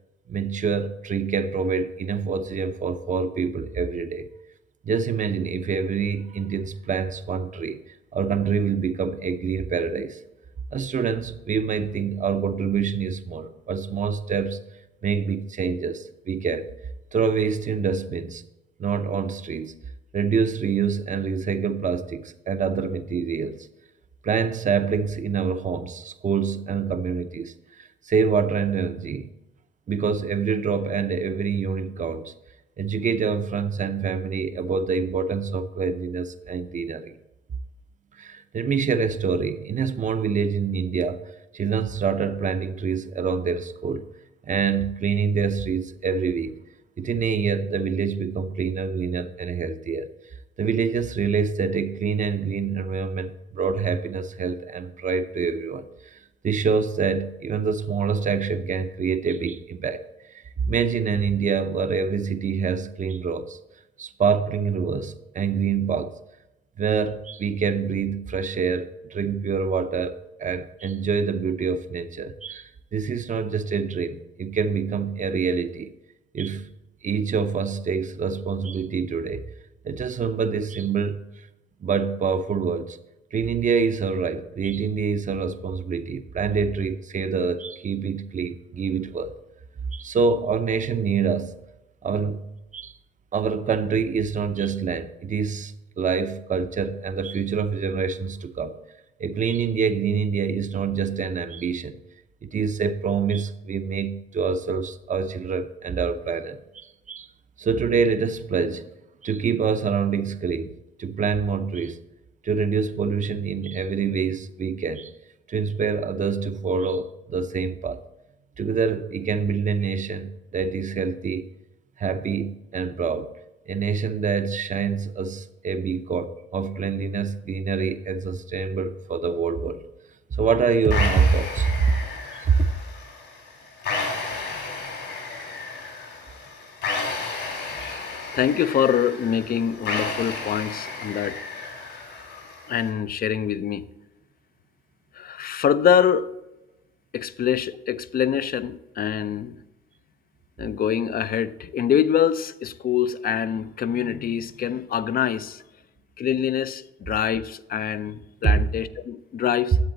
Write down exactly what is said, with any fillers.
mature tree can provide enough oxygen for four people every day. Just imagine if every Indian plants one tree, our country will become a green paradise. As students, we might think our contribution is small, but small steps make big changes. We can throw waste in dustbins, not on streets, reduce, reuse, and recycle plastics and other materials, plant saplings in our homes, schools, and communities, save water and energy, because every drop and every unit counts. Educate our friends and family about the importance of cleanliness and greenery. Let me share a story. In a small village in India, children started planting trees around their school and cleaning their streets every week. Within a year, the village became cleaner, greener, and healthier. The villagers realized that a clean and green environment brought happiness, health, and pride to everyone. This shows that even the smallest action can create a big impact. Imagine an India where every city has clean roads, sparkling rivers, and green parks, where we can breathe fresh air, drink pure water, and enjoy the beauty of nature. This is not just a dream, it can become a reality if each of us takes responsibility today. Let us remember these simple but powerful words. Clean India is our right, Great India is our responsibility. Plant a tree, save the earth, keep it clean, give it worth. So our nation need us. Our our country is not just land; it is life, culture, and the future of generations to come. A clean India, green India is not just an ambition; it is a promise we make to ourselves, our children, and our planet. So today, let us pledge to keep our surroundings clean, to plant more trees, to reduce pollution in every ways we can, to inspire others to follow the same path. Together, we can build a nation that is healthy, happy, and proud. A nation that shines as a beacon of cleanliness, greenery, and sustainable for the whole world. So, what are your more thoughts? Thank you for making wonderful points on that and sharing with me. Further explanation, explanation and going ahead, individuals, schools, and communities can organize cleanliness drives and plantation drives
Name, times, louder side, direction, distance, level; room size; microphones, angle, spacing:
voice 1, 0.3-4.3 4.8-7.8 8.1-10.2 10.7-14.6 15.0-16.7 17.1-18.4 18.8-19.7 20.1-23.6 24.2-29.3 29.9-32.3 32.8-37.1 38.2-41.2 41.5-44.1 44.4-46.6 47.0-50.1 50.6-55.9 56.1-56.2 56.4-60.0 60.6-63.6 64.0-66.2 66.8-75.9 76.3-76.7 77.0-79.4 79.8-81.2 81.8-83.0 83.3-89.3 89.9-91.5 92.0-92.4 92.7-92.9 93.3-98.8 99.2-102.0 102.4-107.3 107.6-108.9 109.2-110.7 111.0-112.0 112.4-115.1 115.5-118.0 118.6-121.5 122.0-123.3 123.7-129.8 130.3-132.0 132.3-132.7 137.8-138.0 158.4-158.5, right 6 dB, 40° right, 0.7 m, -26 dB
sound 1, 130.9-142.9, left 3 dB, 75° left, 3.5 m, -33 dB
voice 2, 138.3-141.4 142.7-143.8 145.1-146.3 147.1-149.6 150.6-155.6 156.2-159.8, left 9 dB, 50° left, 0.5 m, -24 dB
10.5 x 7.8 x 3.9 m
cardioid pair, 90°, 20 cm